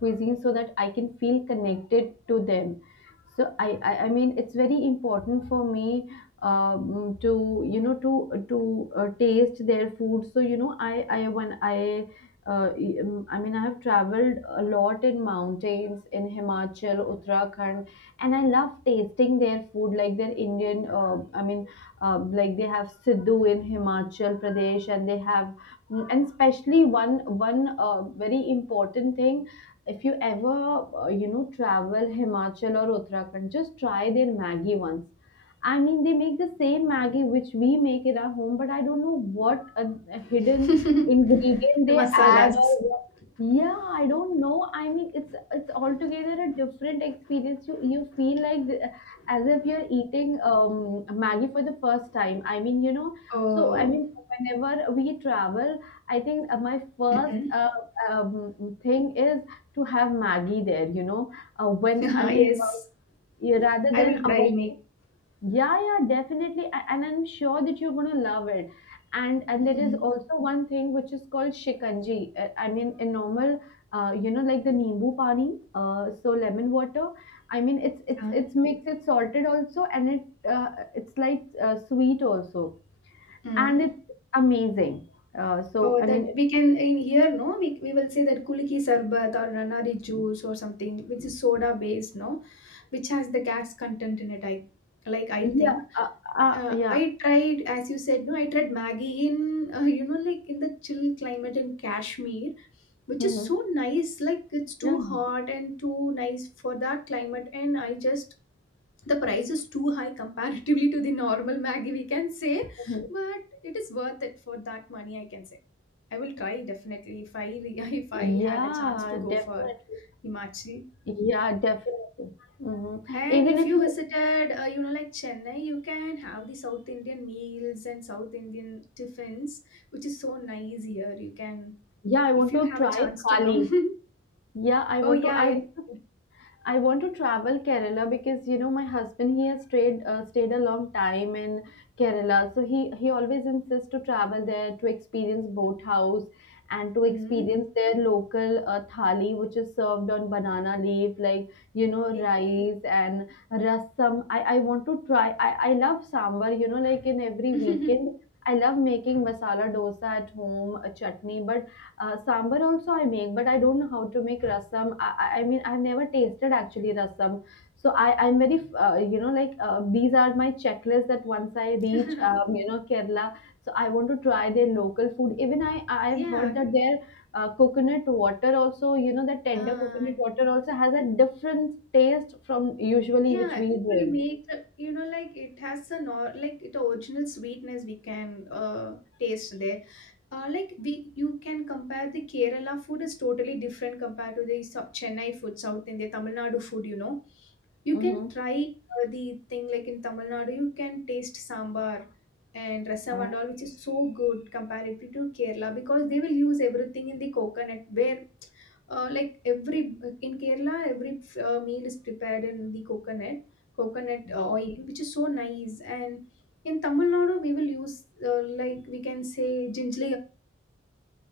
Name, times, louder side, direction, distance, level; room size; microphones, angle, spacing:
voice 1, 0.0-2.8 3.4-12.0 12.5-35.0 35.6-40.7 41.1-43.0 43.4-45.2 45.5-53.1 53.6-54.0 54.3-62.8 63.4-64.5 65.4-73.6 73.9-77.1 77.5-82.7 83.6-83.9 84.3-85.0 85.3-86.3 95.4-97.0 103.2-103.5 104.8-105.2 112.9-113.1 118.1-120.0 121.2-122.3 122.6-123.9 132.0-133.7 134.5-135.6 136.6-141.6 142.0-146.2 146.7-151.4 151.7-153.2 153.5-158.1 158.5-167.4 167.8-173.4 173.7-177.0 177.3-182.2 182.5-184.1 197.9-198.3 203.1-203.3 214.3-214.4, left 4 dB, 60° left, 0.5 m, -25 dB
voice 2, 40.7-41.1 41.9-42.5 53.3-53.9 57.1-57.5 62.0-62.6 63.9-64.7 69.7-70.0 78.2-78.4 83.4-83.8 85.8-94.6 95.1-95.8 96.5-102.5 103.1-108.2 109.1-115.4 116.1-119.7 120.2-120.8 123.1-129.5 129.9-131.7 132.5-133.2 133.4-133.9 135.0-135.5 147.0-147.5 157.5-157.9 171.9-172.3 176.1-176.5 179.6-180.2 183.3-183.6 183.9-197.2 197.8-202.0 202.5-208.2 208.9-213.4 213.8-216.2 216.6-220.2, left 2 dB, 85° left, 0.8 m, -29 dB
3.4 x 3.1 x 3.4 m
head